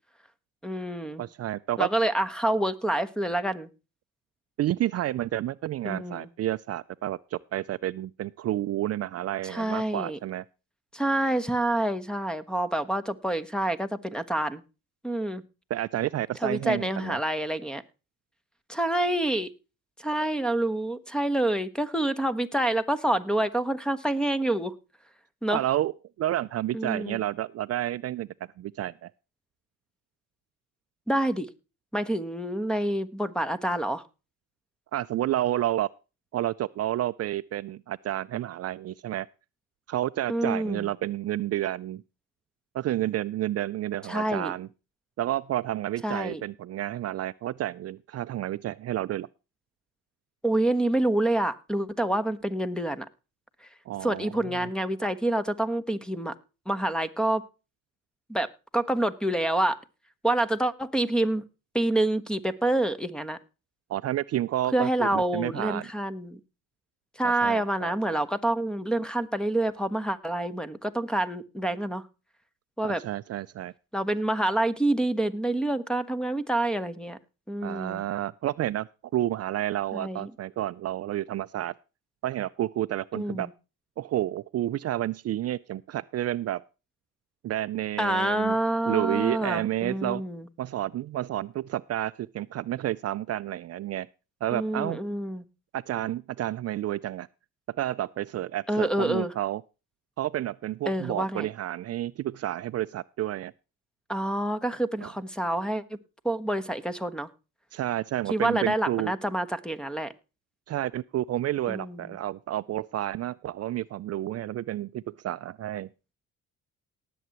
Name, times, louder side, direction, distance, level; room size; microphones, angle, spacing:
voice 1, 0.6-1.2 1.8-3.7 5.8-6.3 9.4-10.2 10.9-14.6 15.0-15.4 16.4-17.8 18.7-19.5 20.0-24.7 25.4-25.6 26.7-27.2 31.1-31.5 31.9-34.0 40.3-40.9 44.1-44.5 46.0-46.4 50.4-53.0 54.0-56.3 56.7-57.4 58.3-58.5 58.7-59.8 60.2-61.4 61.7-63.4 64.7-66.4 67.2-72.0 72.8-73.0 73.9-77.2 77.5-78.0 79.9-80.3 83.1-83.5 88.0-90.5 94.5-95.4 98.7-99.3 100.9-101.5 104.1-106.0 106.2-107.3 108.3-110.1 111.7-112.1, right 1 dB, 5° left, 1.2 m, -27 dB
voice 2, 1.2-1.9 4.6-10.4 15.7-17.2 25.5-25.9 26.2-28.3 28.6-29.1 34.9-35.9 36.3-39.3 39.9-42.0 42.7-44.7 45.2-49.3 53.9-54.7 63.9-65.9 67.2-68.2 72.8-73.7 77.6-78.9 79.1-81.8 82.2-83.5 84.0-86.6 87.4-88.6 88.9-90.2 90.6-94.1 94.4-95.0 95.7-97.3 97.8-99.6 100.2-103.5 105.0-105.1 107.7-109.1 110.7-115.9, right 13 dB, 55° right, 0.4 m, -30 dB
19.0 x 7.9 x 2.9 m
cardioid pair, 90°, 30 cm